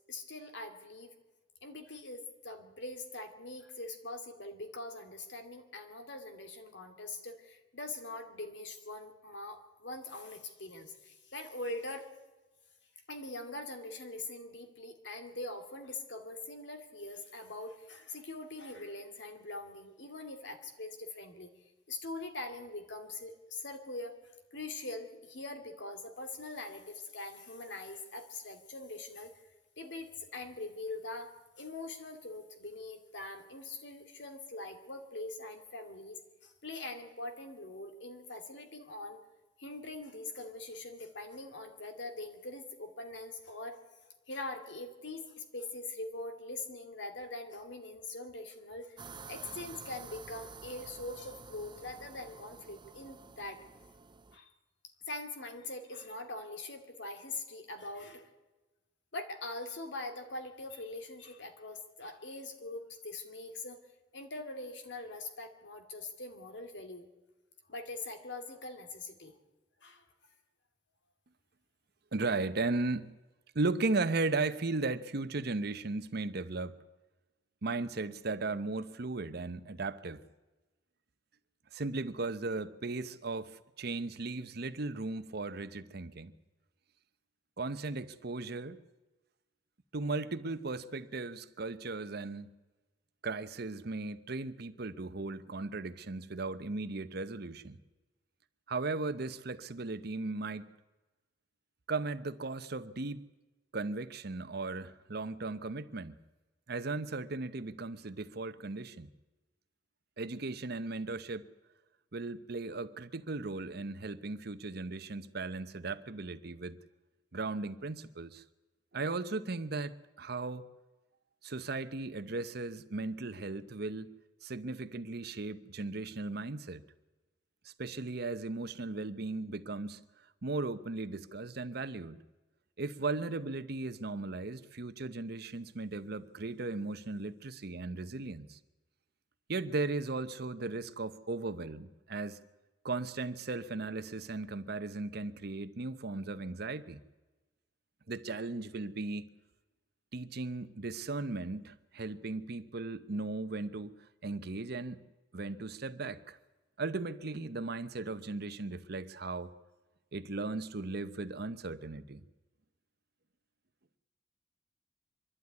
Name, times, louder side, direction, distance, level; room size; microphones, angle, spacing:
voice 1, 0.1-1.1 1.6-12.1 13.1-21.5 21.9-24.1 24.5-29.3 29.8-39.2 39.6-43.8 44.3-53.6 54.3-54.5 55.1-58.3 59.1-63.8 64.1-67.1 67.7-69.4 69.8-70.0, left 2 dB, 70° left, 2.4 m, -43 dB
sound 1, 49.0-54.4, right 5 dB, 25° right, 0.6 m, -50 dB
voice 2, 72.1-73.1 73.5-76.7 77.6-80.2 81.7-86.3 87.6-88.8 89.9-92.5 93.2-97.8 98.7-100.7 101.9-103.2 103.7-106.2 106.7-109.1 110.2-111.5 112.1-116.8 117.3-118.4 118.9-120.6 121.4-124.1 124.4-126.8 127.6-130.0 130.4-132.2 132.8-138.6 139.5-142.4 142.8-147.0 148.1-149.2 150.1-153.9 154.2-155.0 155.3-156.4 156.8-159.5 160.1-162.2, right 3 dB, 60° right, 0.9 m, -36 dB
24.5 x 12.0 x 9.6 m
head